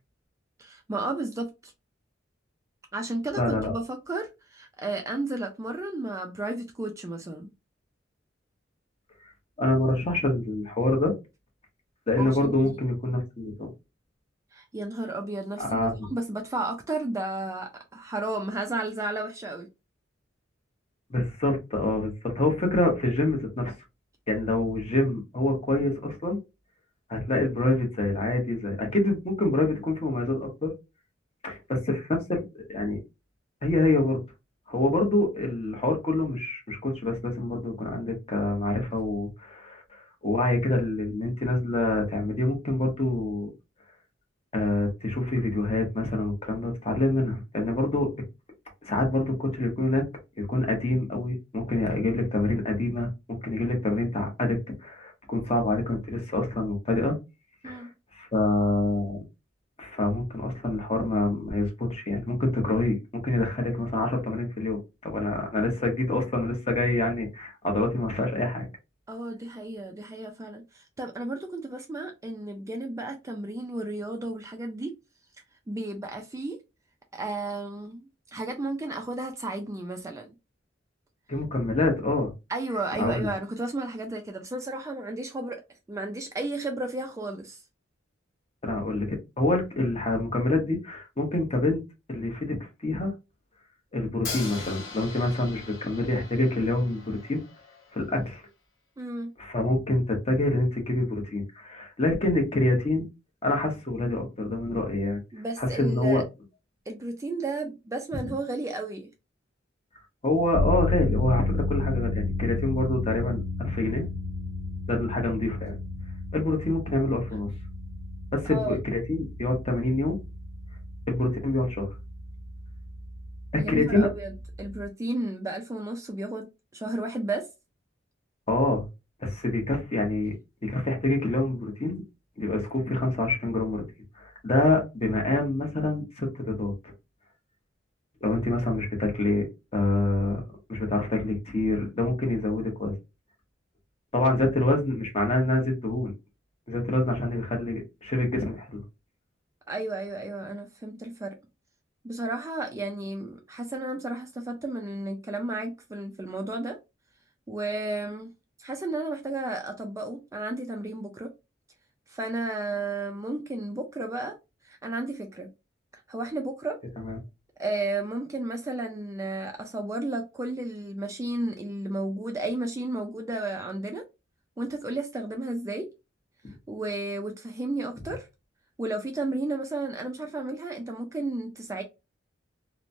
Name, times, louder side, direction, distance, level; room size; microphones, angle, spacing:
voice 1, 0.6-1.7 2.9-7.5 12.2-12.8 14.5-19.7 57.6-57.9 69.1-74.9 75.7-76.6 77.1-80.3 82.5-85.6 85.9-87.6 99.0-99.3 105.3-106.2 106.9-109.1 118.5-118.8 123.6-126.5 126.7-127.5 149.7-151.4 152.0-156.8 157.5-158.3 158.6-161.3 162.1-164.4 164.6-165.5 166.1-166.8 167.6-174.0 174.6-175.9 176.7-178.3 178.8-181.8, right 2 dB, 15° right, 0.3 m, -33 dB
voice 2, 3.4-3.7 9.6-11.1 12.1-13.7 15.6-16.1 21.1-23.7 24.3-26.4 27.1-30.7 31.4-33.0 33.6-34.2 34.7-43.5 44.5-48.1 48.8-50.0 50.4-57.2 57.6-57.9 58.1-59.2 59.8-63.0 63.2-68.7 81.3-82.3 83.0-83.3 88.6-91.8 92.1-92.6 92.8-93.1 93.9-97.4 97.9-98.4 99.4-103.1 103.4-105.2 105.6-106.2 108.2-108.3 110.2-114.0 114.9-115.8 116.3-117.5 118.3-120.2 121.1-121.9 123.5-124.1 128.5-128.9 129.2-130.3 130.6-132.0 132.4-133.8 134.1-136.9 138.2-139.5 139.7-140.4 140.7-142.9 144.1-146.1 146.7-148.8 167.0-167.2, left 2 dB, 30° left, 0.9 m, -26 dB
Hi-hat, 94.2-98.2, left 4 dB, 80° left, 0.8 m, -41 dB
sound 1, 110.5-124.8, left 2 dB, 5° left, 0.9 m, -32 dB
2.9 x 2.1 x 2.6 m
head